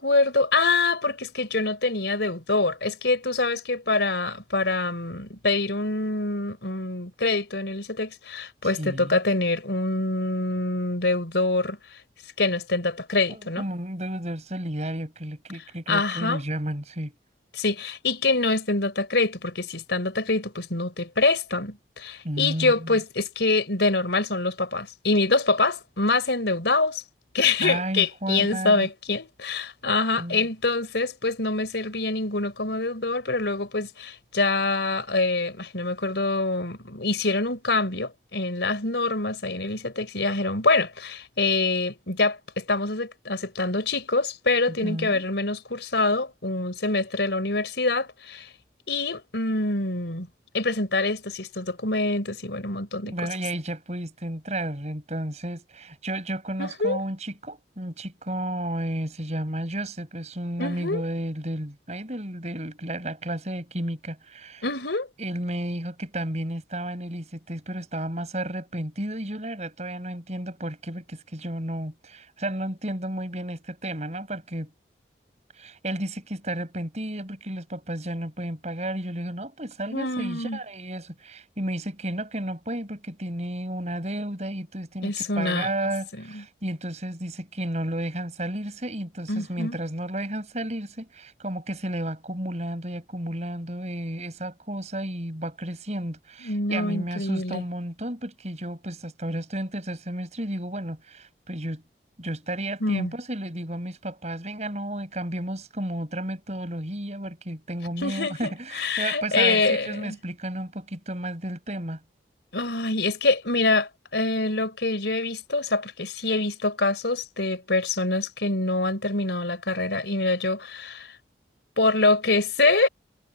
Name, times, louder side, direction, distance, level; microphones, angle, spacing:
voice 1, 0.0-12.0 12.4-13.6 15.9-16.4 17.5-27.0 27.3-48.5 48.9-50.3 50.5-53.1 56.6-57.0 60.6-61.0 64.6-65.1 79.9-80.6 85.0-85.7 86.1-86.4 89.3-89.8 96.4-97.6 102.8-103.1 108.0-110.2 112.5-121.1 121.8-122.9, left 3 dB, 80° left, 3.9 m, -25 dB
voice 2, 8.6-9.2 13.3-17.1 22.2-23.0 27.6-28.9 30.2-30.5 44.7-45.2 53.1-64.7 65.2-74.7 75.5-101.8 102.2-112.0, right 1 dB, 40° right, 6.6 m, -32 dB
head